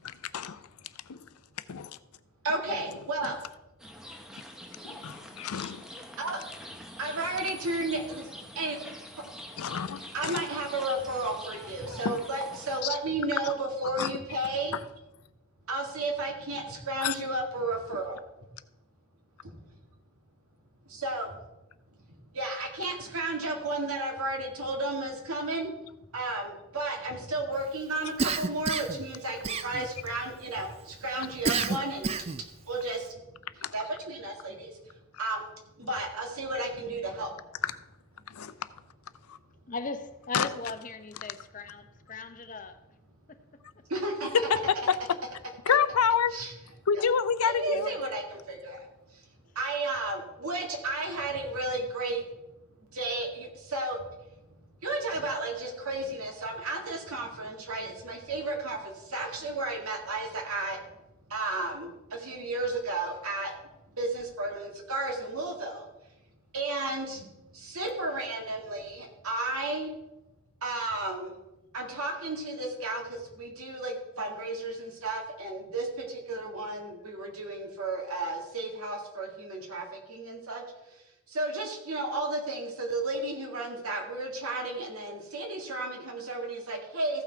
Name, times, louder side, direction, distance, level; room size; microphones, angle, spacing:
voice 1, 0.0-1.4 1.7-2.0 2.9-3.4 4.7-6.0 9.6-10.5 11.9-12.2 12.8-13.0 13.4-13.6 14.0-14.1 14.7-14.8 17.0-17.2 33.6-33.8 35.8-35.9 37.6-37.7 38.3-38.7 39.2-39.4 40.3-40.5 41.1-41.2 44.5-45.2 45.6-46.3 46.9-47.9, left 7 dB, 85° left, 0.5 m, -29 dB
voice 2, 2.4-3.4 6.2-6.4 7.0-8.8 9.1-9.2 10.1-14.7 15.7-18.2 20.9-21.3 22.3-25.7 26.1-32.3 32.7-33.1 33.7-34.8 35.2-35.4 35.8-37.3 43.9-44.3 46.3-46.5 47.4-48.9 49.1-49.2 49.6-52.2 52.9-54.0 54.8-60.8 61.3-63.5 64.0-65.8 66.5-69.9 70.6-71.3 71.7-80.6 81.3-87.2, right 2 dB, 80° right, 2.0 m, -33 dB
sound 1, 3.8-12.8, equal, ahead, 0.7 m, -46 dB
Cough, 28.2-29.0 29.4-30.1 31.5-32.5, right 5 dB, 25° right, 0.4 m, -29 dB
voice 3, 39.7-42.8 43.3-43.4 47.8-48.0, left 3 dB, 35° left, 0.6 m, -38 dB
14.5 x 6.0 x 4.5 m
head